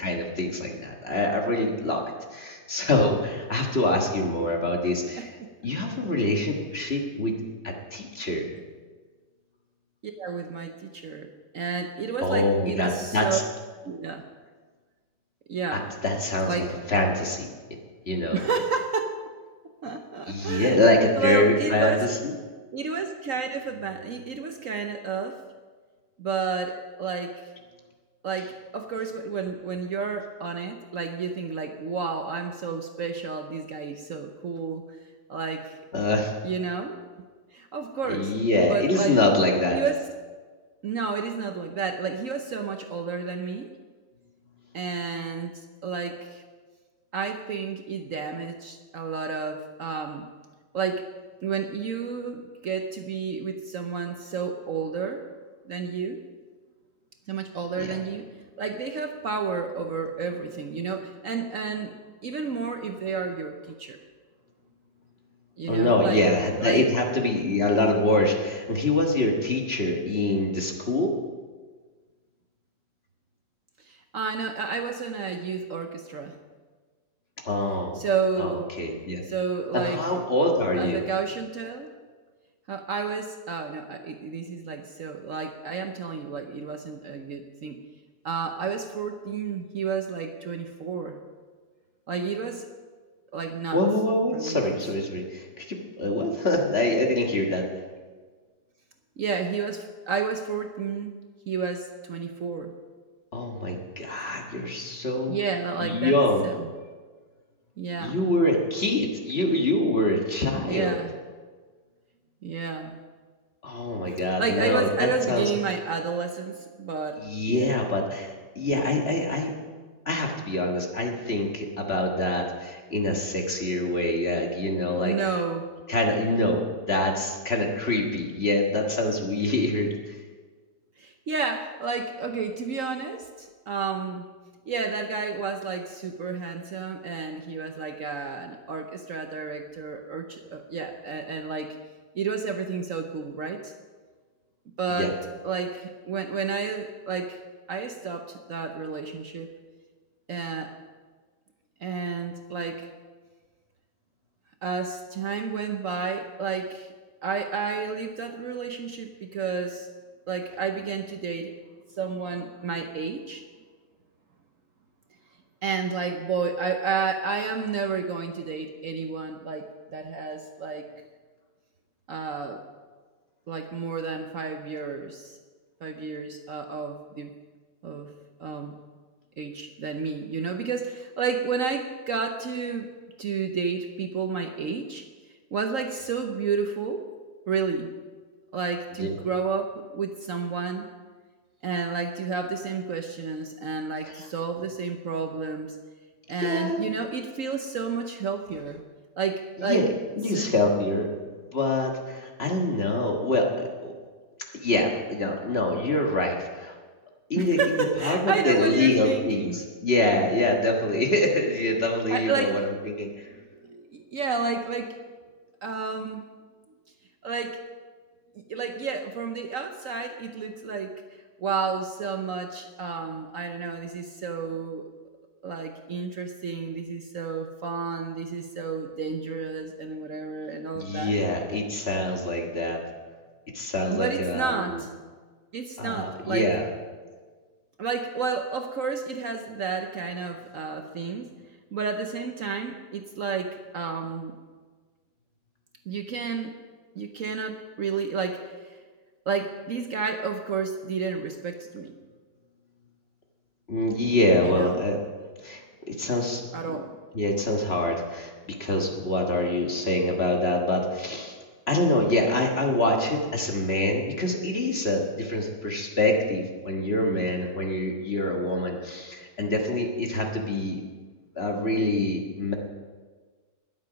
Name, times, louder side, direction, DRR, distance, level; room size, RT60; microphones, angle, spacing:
voice 1, 0.0-2.0 2.3-5.3 5.6-7.3 7.6-8.5 12.2-13.4 15.7-17.5 18.1-18.4 20.3-22.3 35.9-36.4 38.1-39.8 57.8-58.0 65.7-71.2 77.4-78.0 78.4-79.2 79.7-81.0 93.7-97.7 103.3-105.4 105.8-106.4 108.0-111.0 113.6-115.5 117.2-119.5 120.0-125.1 125.9-130.2 145.0-145.1 189.0-189.1 194.0-194.1 196.4-196.8 199.6-199.9 200.2-201.1 201.5-203.9 204.6-206.7 207.3-213.3 230.7-232.8 233.5-234.8 235.8-236.6 253.7-255.0 255.4-255.6 255.9-256.8 257.1-261.4 261.7-270.8 271.3-272.5, left 1 dB, 40° left, 1 dB, 1.7 m, -25 dB
voice 2, 5.1-5.5 10.0-13.4 13.8-14.2 15.5-15.9 16.5-16.7 18.3-19.2 19.8-20.8 21.2-22.0 22.7-25.4 26.2-27.5 28.2-34.8 35.3-35.8 36.4-37.0 37.5-38.3 38.7-39.2 39.7-40.0 40.8-43.7 44.7-46.4 47.1-50.3 50.7-51.0 51.4-55.2 55.7-56.2 57.3-58.3 58.6-61.9 62.2-64.0 65.6-66.2 66.6-66.9 73.8-76.4 77.9-78.6 79.2-80.0 80.7-81.9 82.7-87.8 88.2-91.2 92.1-92.7 93.3-93.8 94.3-94.8 99.2-101.1 101.5-102.7 105.3-106.1 106.4-106.7 107.8-108.2 110.6-111.1 112.4-113.0 114.1-117.7 125.0-125.7 131.0-134.3 134.7-141.8 142.1-143.7 144.8-145.1 145.4-147.4 147.7-149.5 150.3-150.7 151.8-152.9 154.6-156.9 157.2-159.9 160.3-161.5 162.0-163.4 165.6-170.8 172.1-172.6 173.5-175.4 175.8-177.3 177.8-178.1 178.4-178.8 179.4-182.9 183.2-185.1 185.5-187.0 187.5-187.9 188.5-190.9 191.6-195.8 196.3-198.8 199.2-199.8 200.3-200.5 207.4-209.6 212.1-212.7 213.4-214.9 215.6-216.2 217.2-217.6 218.5-220.9 221.4-224.9 225.4-231.2 233.9-234.9 235.5-236.5 237.8-241.3 241.7-244.4 245.9-246.6 247.0-248.8 249.3-251.9 254.4-254.8 256.5-256.9, right 5 dB, 55° right, 5 dB, 1.1 m, -31 dB
21.0 x 7.7 x 5.2 m, 1.4 s
omnidirectional pair, 1.8 m